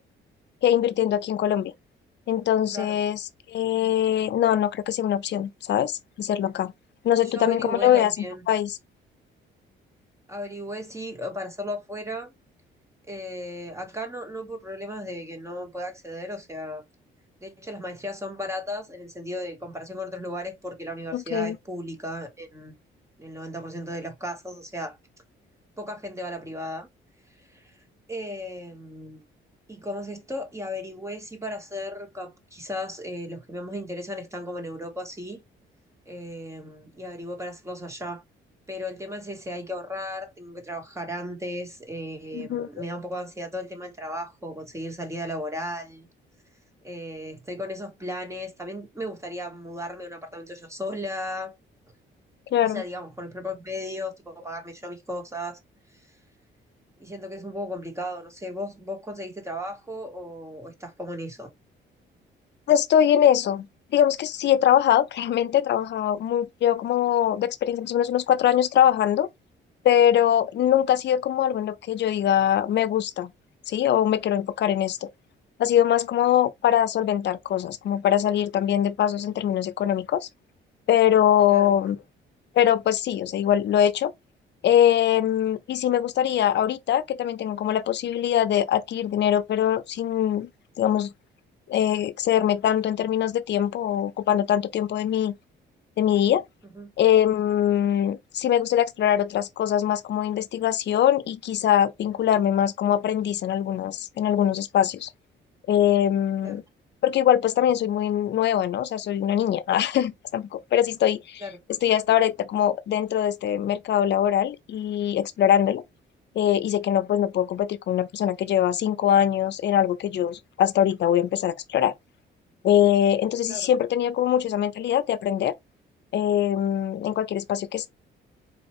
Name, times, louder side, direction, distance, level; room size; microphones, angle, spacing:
voice 1, 0.6-1.7 2.3-6.7 7.0-8.1 8.5-8.7 21.1-21.6 42.3-42.7 52.5-52.8 62.7-63.7 63.9-69.3 69.8-73.3 73.7-75.1 75.6-80.3 80.9-82.0 82.6-84.1 84.6-90.5 90.8-91.1 91.7-95.3 96.0-96.4 97.0-105.1 105.7-106.6 107.0-111.4 111.8-115.8 116.3-121.9 122.6-125.5 126.1-127.9, left 10 dB, 60° left, 0.6 m, -22 dB
voice 2, 7.2-8.4 10.3-12.3 13.1-16.8 17.4-22.8 23.2-25.0 25.8-26.9 27.5-27.8 28.1-29.2 29.7-35.4 36.1-38.2 38.7-46.1 46.8-51.5 52.6-55.6 57.0-61.5 81.5-81.7 96.7-96.9 106.4-106.6 111.4-111.6 123.5-123.7, left 1 dB, 15° right, 1.4 m, -35 dB
4.3 x 2.6 x 3.1 m
cardioid pair, 90°, 20 cm